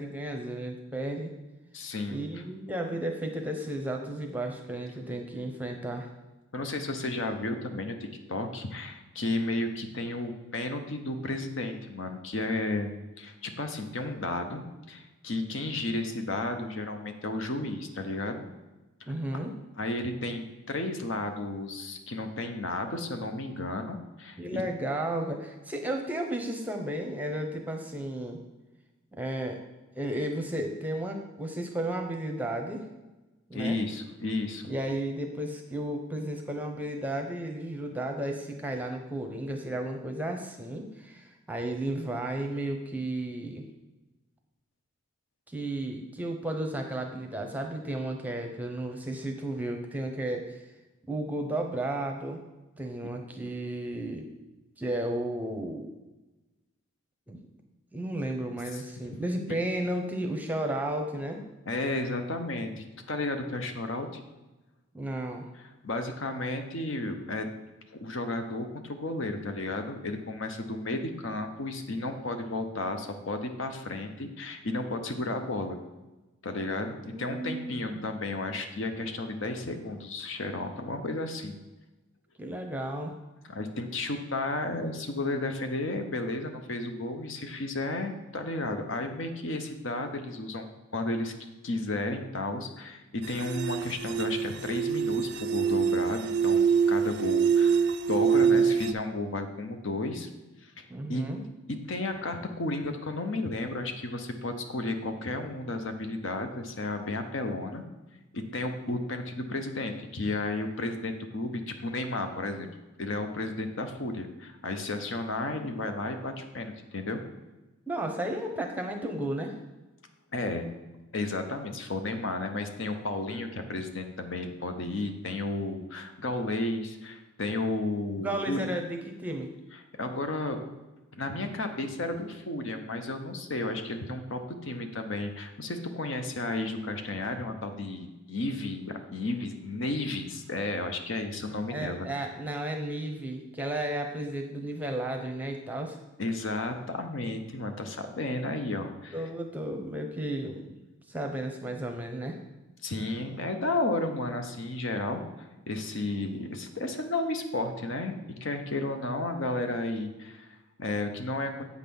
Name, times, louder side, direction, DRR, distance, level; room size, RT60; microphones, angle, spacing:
voice 1, 0.0-1.3 2.1-6.1 19.1-19.5 24.4-28.4 29.2-29.6 29.9-32.8 33.5-33.8 34.7-43.7 45.5-50.7 51.1-52.4 52.8-54.3 54.8-55.9 57.3-57.4 57.9-61.4 64.9-65.5 77.1-78.0 82.4-83.2 100.9-101.4 117.9-119.5 128.2-129.5 141.7-146.0 149.1-150.6 151.1-152.4, right 1 dB, 5° right, 3 dB, 0.7 m, -33 dB
voice 2, 1.7-2.4 6.5-12.9 13.2-18.4 19.1-19.2 19.8-24.6 33.5-34.7 58.7-58.8 59.5-59.6 61.7-64.2 65.6-67.5 67.9-75.8 76.4-81.6 83.5-90.6 90.9-91.3 91.6-100.3 100.6-101.3 101.9-107.8 108.3-112.7 113.0-117.2 120.3-120.7 121.1-128.6 129.7-130.6 131.1-142.1 146.2-149.2 152.8-161.6, left 2 dB, 60° left, 6 dB, 0.8 m, -33 dB
sound 1, 93.2-98.9, right 6 dB, 50° right, 0.4 m, -25 dB
8.4 x 4.0 x 6.9 m, 1.1 s
head